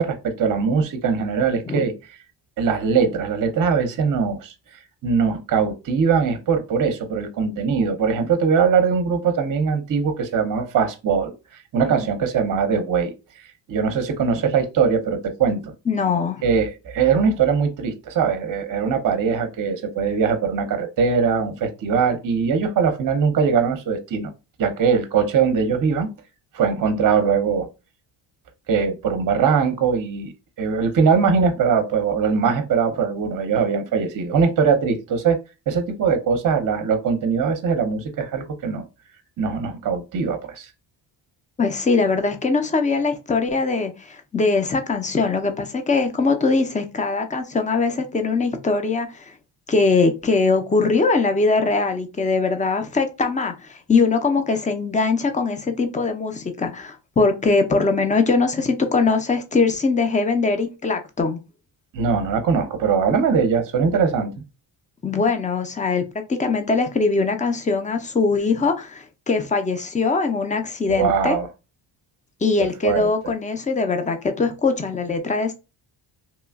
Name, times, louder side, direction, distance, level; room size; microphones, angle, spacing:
voice 1, 0.0-1.9 2.6-4.5 5.0-13.1 13.7-15.7 16.4-24.3 24.6-26.1 26.5-27.7 28.7-30.3 30.6-35.4 35.7-38.9 39.4-40.7 61.9-64.4 70.9-71.5 72.8-73.0, right 6 dB, 40° right, 0.6 m, -21 dB
voice 2, 15.9-16.4 41.6-49.3 49.7-61.4 65.0-66.0 66.3-71.4 72.4-75.5, left 4 dB, 15° left, 0.5 m, -21 dB
3.0 x 2.4 x 2.3 m
cardioid pair, 85°, 49 cm